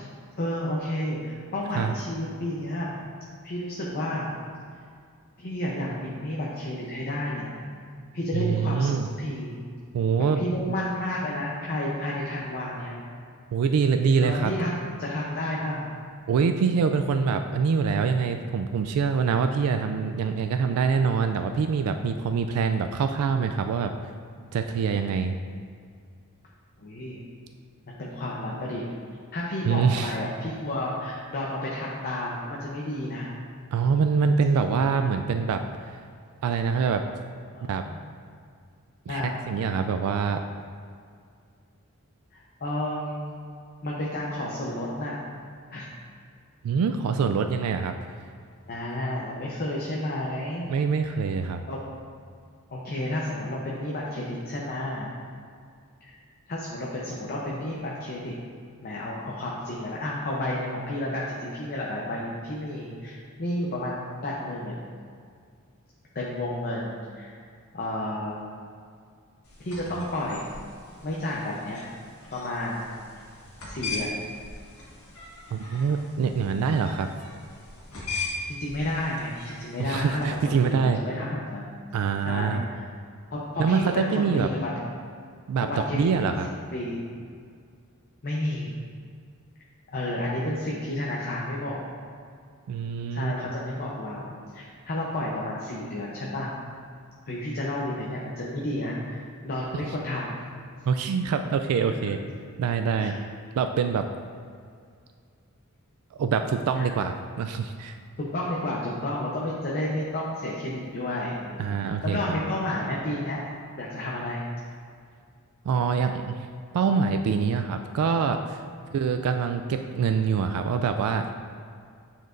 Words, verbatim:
เออโอเคเป้าหมายในชีครับวิตปีเนี้ยพี่รู้สึกว่าพี่อะอยากปิดหนี้บัตรเครดิตให้ได้เนี่ยพี่จะอืได้มีความสุขสักมทีโอ้แบบพี่มุ่งมั่นมากเลยนะภายภายในธันวาเนี่ยโหดีเลยดีเลยครับ เออพี่ทำจะทำได้ป่ะโอ้ยพี่เทลเป็นคนแบบอันนี้อยู่แล้วยังไงผมผมเชื่อว่านะว่าพี่จะทำยังไงก็ทำได้แน่นอนแต่ว่าพี่มีแบบมีพอมีแพลนแบบคร่าวๆไหมครับว่าแบบจะเคลียร์ยังไงอุ้ยมันเป็นความลับประดิถ้าพี่อืบอกไปม อ่ะพี่กลัวเราเอาไปทำตามแล้วมันจะไม่ดีนะอ๋อมันมันเป็นแบบว่าเหมือนเป็นแบบอะไรนะครับแบบแบบแฮกอย่างเงี้ยครับแบบว่าเออมันเป็นการขอส่วนลดน่ะอืมขอส่วนลดยังไงอะครับอ่าไม่เคยใช่ไหมไม่ไม่เคยเลยครับโอโอเคถ้าสมมติเราเป็นหนี้บัตรเครดิตใช่ไหม ถ้าสมมติเราเป็นสมมติเราเป็นหนี้บัตรเครดิตแหมเอาเอาความจริงเลยนะอ่ะเอาใบหนึ่งของพี่แล้วกันจริงๆพี่มีหลายๆใบเลยพี่มีหนี้อยู่ประมาณแปดหมื่นเต็มวงเงินเอ่อพี่จะต้องปล่อยไม่จ่ายแบบเนี้ยประมาณสี่เดือนอ๋อเนี่ยอย่างนั้นได้เหรอครับจริงๆไม่ได้ไงจริงๆไม่ได้ถ้าเราจริงๆไม่ได้เป็นหนี้เราจะไม่ทำแบบนั้นอ่ใช่าเพราะเพราะพี่แล้วมันเขาจะเป็นคนที่ไม่มีแบบมีบัตรแบบดอกบัตรเครดิตเบี้ยเหรอครับสิบปีไม่มีเอออันนี้เป็นสิ่งที่ธนาคารไม่บอก อืใช่เขามจะไม่บอกเราถ้าเราปล่อยประมาณสี่เดือนใช่ป่ะเฮ้ยพี่จะเล่าดีไหมเนี่ยมันจะไม่ดีนะเราไม่ควรทโอเคครับโอเคโอเคได้ได้เราเป็นแบบโอ้แบบถูกต้องดีกว่า ำถูกต้องดีกว่าถูกต้องแล้วก็ไม่จะได้ไม่ต้องเสียเครดิตด้วยอ่าโอเคแล้วก็ครับ มีเป้าหมายในปีเนี้ยอยากจะทำอะไรอ๋ออย่างเป้าหมายปีนี้อะครับก็คือกำลังเก็บเงินอยู่อะครับว่าแบบว่า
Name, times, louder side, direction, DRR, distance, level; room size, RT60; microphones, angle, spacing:
voice 1, 0.4-2.9 3.4-4.3 5.4-7.5 7.9-9.6 10.4-13.0 14.2-14.7 15.0-15.8 26.8-27.2 27.9-28.9 29.3-33.3 37.5-38.0 39.1-39.3 42.3-43.3 43.8-45.2 45.7-45.9 48.7-50.6 51.7-51.8 52.7-55.1 56.0-56.1 56.5-58.3 58.8-64.8 66.1-67.4 67.7-68.4 69.6-70.5 71.0-71.8 72.3-73.0 73.7-74.2 78.5-81.7 82.2-82.8 83.3-84.7 85.6-86.4 86.7-87.0 88.2-88.7 89.9-91.9 93.1-96.5 97.3-100.4 102.0-102.1 103.0-103.1 106.8-106.9 108.3-113.4 113.8-114.4 118.8-119.0, left 1 dB, 45° left, -4 dB, 0.7 m, -31 dB
voice 2, 8.3-9.1 9.9-10.4 13.5-14.5 16.3-23.9 24.5-25.4 29.6-30.1 33.7-36.0 36.4-37.0 37.7-37.8 39.1-39.2 39.5-40.4 46.6-47.9 50.7-51.6 75.5-77.1 79.8-81.0 81.9-82.6 83.6-84.5 85.5-85.7 85.9-86.5 92.7-93.3 100.9-102.2 102.6-103.1 103.6-104.0 106.2-108.0 111.6-112.2 115.7-116.4 116.7-118.6 118.9-121.3, right 6 dB, 80° right, 7 dB, 0.3 m, -25 dB
sound 1, 69.4-80.8, left 3 dB, 80° left, 1.5 m, -39 dB
9.3 x 4.4 x 2.5 m, 2.2 s
head